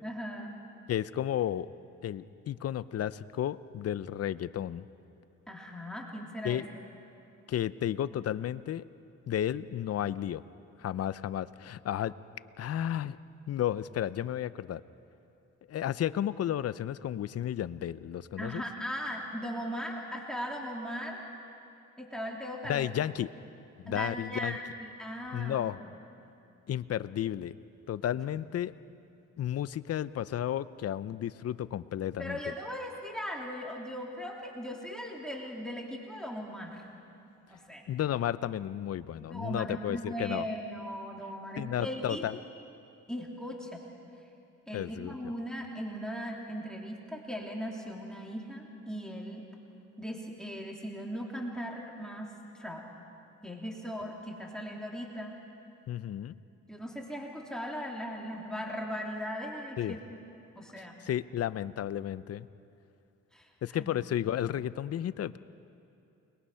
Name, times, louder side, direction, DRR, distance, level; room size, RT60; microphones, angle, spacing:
voice 1, 0.0-0.5 5.5-6.6 18.4-21.2 22.0-23.0 23.9-25.9 32.2-36.8 37.5-37.8 39.2-42.3 43.1-43.8 44.7-49.5 50.0-52.3 52.6-52.9 53.4-55.4 56.7-60.0 60.5-60.9 63.3-64.0, equal, ahead, -1 dB, 3.2 m, -38 dB
voice 2, 0.9-1.7 2.0-4.9 6.4-6.6 7.5-8.9 9.3-10.4 10.8-12.1 12.6-13.2 13.5-14.8 15.7-18.6 22.7-23.3 23.8-24.6 25.3-25.8 26.7-27.5 27.9-28.7 29.4-32.4 37.9-40.5 41.6-42.4 44.7-45.1 55.9-56.4 59.8-60.0 61.0-62.5 63.6-65.4, left 11 dB, 55° left, 16 dB, 0.7 m, -32 dB
29.5 x 21.5 x 5.7 m, 2.8 s
cardioid pair, 90°, 30 cm